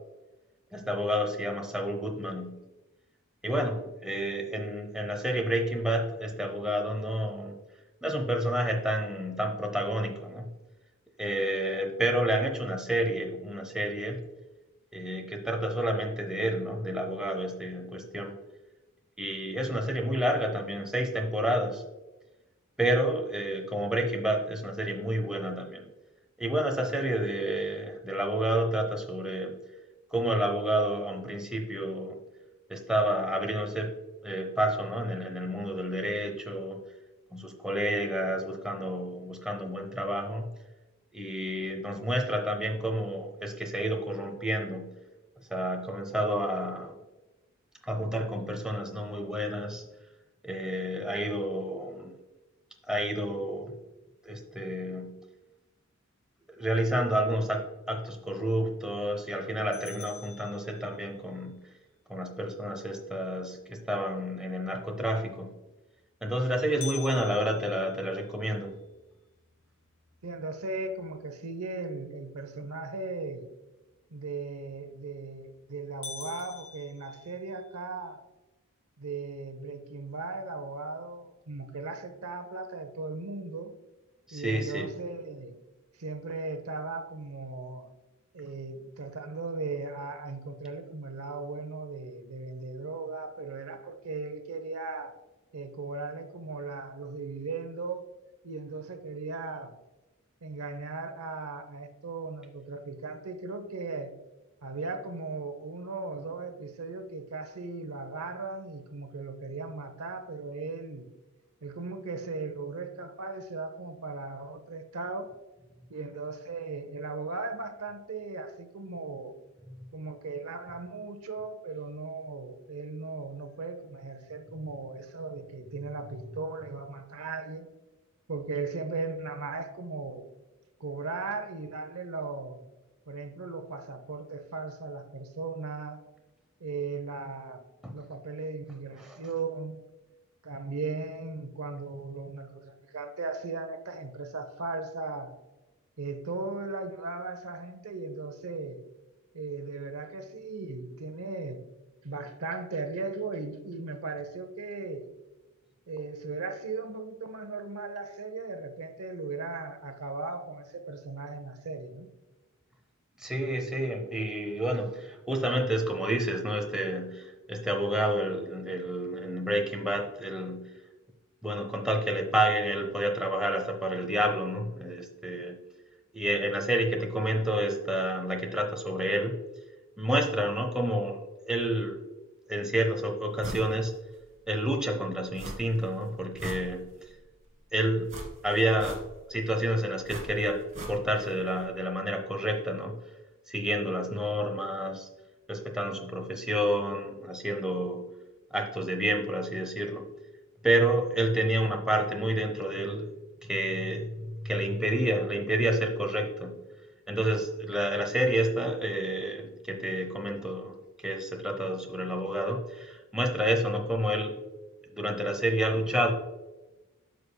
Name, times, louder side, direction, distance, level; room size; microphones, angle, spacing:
voice 1, 0.7-2.6 3.4-7.5 8.0-10.5 11.2-14.2 14.9-18.3 19.2-21.8 22.8-25.9 26.4-29.6 30.1-32.2 32.7-33.9 34.2-36.8 37.3-40.5 41.1-44.9 45.5-47.0 47.8-49.8 50.4-52.1 52.9-53.8 54.2-55.2 56.6-61.6 62.1-65.5 66.2-68.7 84.3-84.9 119.8-119.9 137.8-138.0 139.0-139.2 163.2-170.7 171.4-175.6 176.1-179.3 180.0-182.0 182.5-183.9 184.5-186.8 187.7-188.1 188.4-189.0 189.3-192.9 193.5-195.1 195.5-198.1 198.5-200.1 200.6-203.1 203.4-206.6 207.1-210.8 211.0-214.3 214.9-216.1, right 1 dB, 5° right, 0.7 m, -29 dB
sound 1, 59.7-61.3 66.8-69.0 69.5-69.6 70.1-70.2 70.8-71.1 74.8-75.2 75.6-75.7 76.0-77.8, left 5 dB, 60° left, 1.1 m, -45 dB
voice 2, 70.2-73.5 74.1-78.2 79.0-83.7 84.3-85.6 86.0-87.9 88.3-95.2 95.5-98.0 98.4-99.7 100.4-104.1 104.6-111.1 111.6-115.3 115.9-119.4 119.9-127.7 128.3-130.3 130.8-132.6 133.1-136.0 136.6-137.6 137.9-139.8 140.4-145.3 146.0-148.8 149.3-151.6 152.0-155.1 155.9-162.1, right 3 dB, 85° right, 0.8 m, -37 dB
sound 2, 183.4-183.7 184.1-184.2 185.4-185.9 186.2-187.1 188.1-189.4 190.1-191.3 191.6-191.7, right 1 dB, 35° right, 1.6 m, -40 dB
12.5 x 5.2 x 2.2 m
head